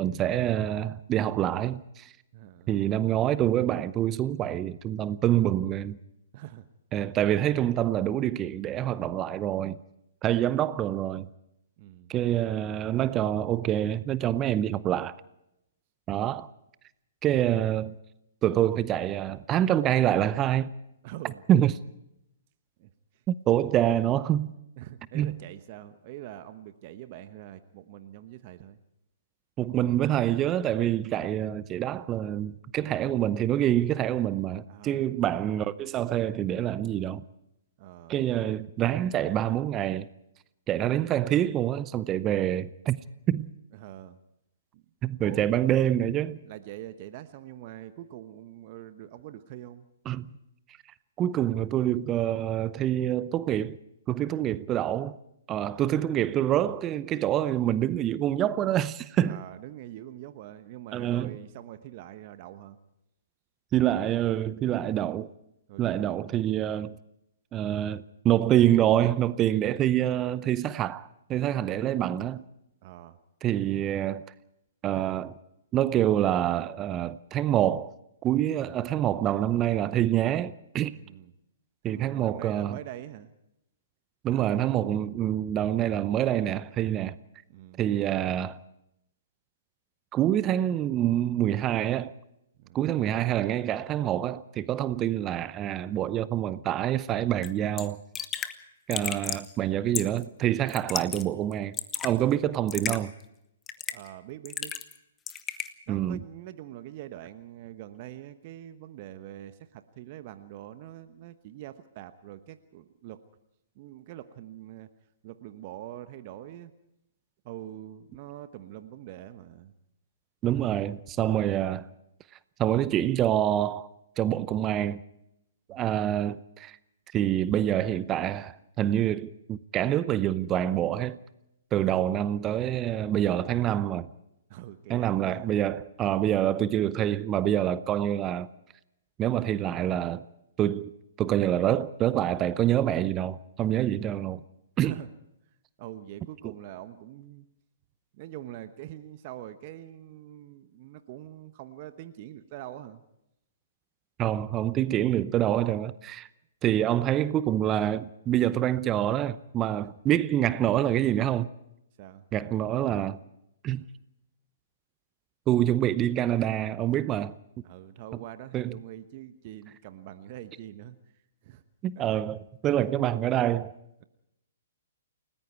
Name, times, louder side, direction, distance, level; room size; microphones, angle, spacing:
voice 1, 0.0-2.1 2.7-6.0 6.9-9.8 10.2-11.3 12.1-15.1 16.1-16.5 17.2-18.0 18.4-20.7 21.5-21.7 23.3-24.5 25.1-25.3 29.6-37.2 38.1-40.1 40.7-43.5 45.0-46.4 50.1-50.3 51.2-53.8 54.1-55.2 55.5-59.4 60.9-61.3 63.7-65.3 65.8-67.0 67.5-72.4 73.4-74.2 74.8-75.3 75.7-77.9 78.2-81.0 81.8-82.8 84.2-87.2 87.8-88.6 90.1-92.1 92.7-98.0 98.9-101.7 102.0-103.1 105.9-106.2 120.4-121.8 122.6-123.9 124.2-125.0 125.7-126.8 127.1-131.2 131.7-134.1 134.9-138.5 139.2-140.2 140.6-140.9 141.2-144.4 144.8-144.9 154.2-156.3 156.6-161.5 162.3-163.2 163.6-163.8 165.5-167.4 168.5-168.7 171.8-173.7, right 12 dB, 25° right, 0.7 m, -26 dB
voice 2, 2.3-2.8 6.3-6.7 11.8-12.1 21.0-21.4 22.8-23.2 24.8-28.8 34.7-35.0 37.8-38.2 43.7-44.2 44.7-44.8 45.2-45.5 46.4-49.9 54.3-54.4 55.7-55.8 59.2-62.8 65.7-65.8 72.8-73.2 80.9-81.3 81.8-83.3 84.3-84.6 87.5-87.8 92.6-92.8 103.9-104.7 105.9-113.2 113.7-114.9 115.2-116.7 117.4-119.7 125.7-126.0 134.5-135.5 144.8-145.1 145.8-147.5 148.1-153.0 162.0-162.3 163.6-163.8 167.6-171.6 172.0-172.1 172.7-172.9, right 13 dB, 40° right, 1.1 m, -44 dB
Raindrop / Drip, 97.4-97.5 97.8-97.9 98.1-98.5 98.9-99.5 99.9-100.2 100.7-101.2 101.5-102.1 102.7-103.0 103.7-104.1 104.5-105.0 105.3-105.7, left 8 dB, 20° left, 1.3 m, -33 dB
30.0 x 19.5 x 4.6 m
figure-of-eight pair, 120°, 0 cm